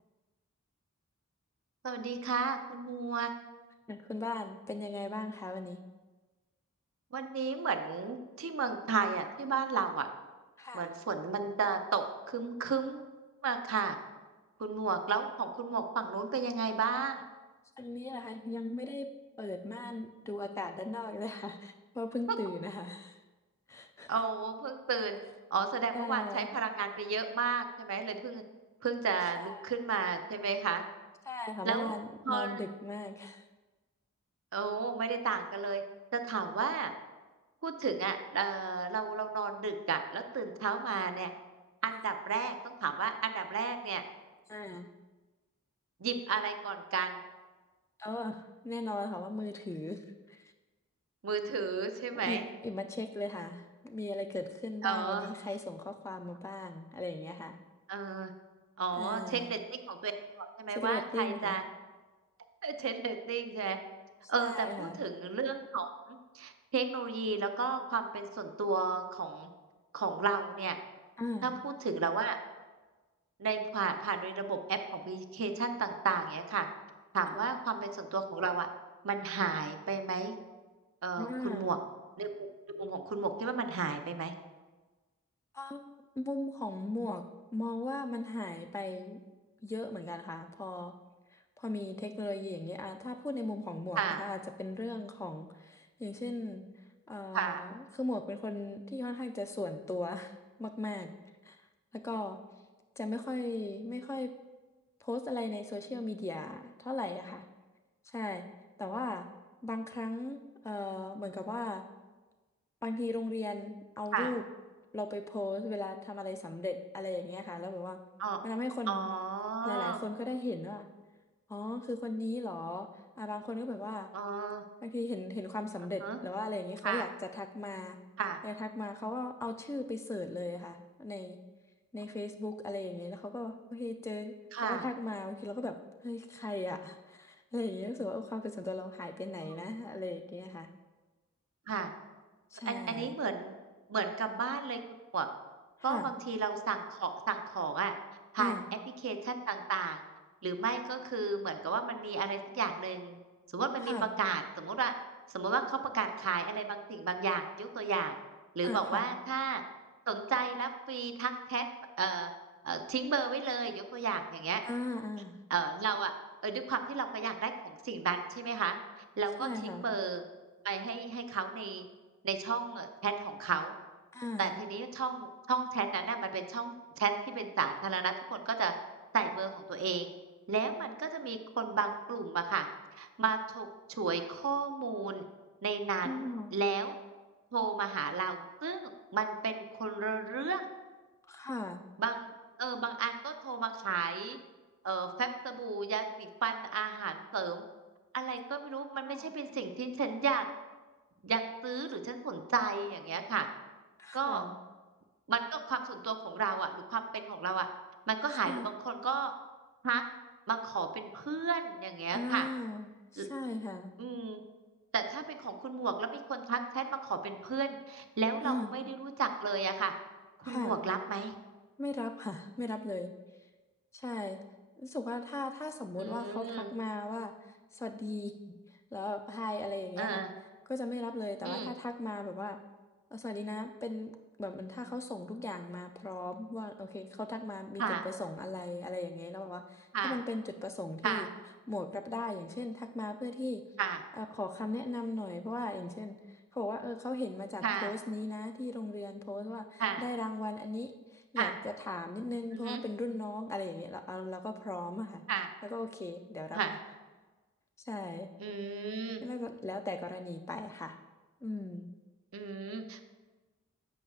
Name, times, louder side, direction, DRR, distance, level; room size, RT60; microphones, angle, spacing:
voice 1, 1.8-3.3 7.1-10.1 10.7-13.0 13.4-14.0 14.6-17.2 22.3-22.4 24.1-25.2 25.5-28.4 28.8-30.8 31.6-31.9 32.3-32.6 34.5-35.8 36.1-36.9 37.6-41.3 41.8-44.0 46.0-47.2 51.2-52.4 54.8-55.3 57.9-58.3 58.8-60.1 60.4-61.6 62.6-63.8 64.3-69.5 69.9-70.8 71.4-72.4 73.4-76.7 77.1-78.7 79.0-80.4 81.0-81.8 82.2-84.3 94.0-94.2 97.3-97.6 114.1-114.3 118.2-118.4 118.9-120.0 124.1-124.6 126.0-126.2 126.8-127.1 128.2-128.4 134.5-134.9 141.7-141.9 142.7-143.5 143.9-144.8 145.1-145.3 145.8-147.9 148.3-148.5 149.0-150.0 150.4-153.2 153.5-154.9 155.3-158.2 158.5-159.6 160.1-161.6 162.0-162.3 162.6-164.6 165.5-166.1 166.4-168.8 169.2-170.2 170.6-171.9 172.2-173.7 174.4-178.7 179.1-180.1 180.5-182.7 182.9-185.2 185.6-187.0 187.5-190.7 192.0-192.3 192.6-194.4 194.8-197.6 198.1-200.5 201.2-203.5 204.1-204.4 205.3-207.7 208.1-209.3 209.8-210.0 210.5-212.5 213.2-213.3 214.0-214.4 214.9-219.9 220.4-221.3 226.0-226.7 230.0-230.3 231.4-231.7 237.8-238.0 239.9-240.2 241.0-241.3 243.8-244.0 247.6-247.9 249.8-250.0 251.4-251.5 252.5-252.8 255.3-255.5 256.5-256.8 258.4-259.2 262.3-263.1, right 5 dB, 75° right, 8 dB, 0.6 m, -33 dB
voice 2, 3.9-5.8 10.6-10.9 17.8-19.1 19.4-23.2 23.7-24.1 25.9-26.5 29.4-29.7 31.3-33.4 44.5-44.9 48.0-50.4 52.2-57.6 59.0-59.5 60.8-61.6 64.2-65.0 71.2-71.5 77.3-77.4 81.2-81.7 85.5-87.3 87.5-89.2 89.6-90.9 91.3-96.6 97.1-101.1 101.5-101.6 102.0-102.4 103.0-104.3 105.0-107.5 108.0-108.4 108.8-109.3 109.6-110.4 110.6-111.8 112.8-114.5 114.9-118.0 118.4-119.1 119.6-120.9 121.5-122.9 123.2-124.1 124.8-128.0 128.4-131.4 131.9-134.3 134.6-135.8 136.0-140.7 142.5-143.1 145.9-146.1 148.4-148.7 153.8-154.1 158.6-159.1 164.6-165.4 169.4-169.9 174.1-174.5 186.0-186.6 191.3-191.8 198.9-199.3 204.0-204.6 208.3-208.7 212.1-213.9 218.4-218.7 220.4-220.8 221.8-223.1 223.9-224.4 224.8-230.2 230.7-232.6 233.1-241.3 241.7-243.6 244.2-255.3 255.6-256.6 257.8-258.3 259.2-261.0 261.4-261.9, left 2 dB, 15° left, 7 dB, 0.3 m, -38 dB
10.5 x 7.2 x 2.4 m, 1.2 s
head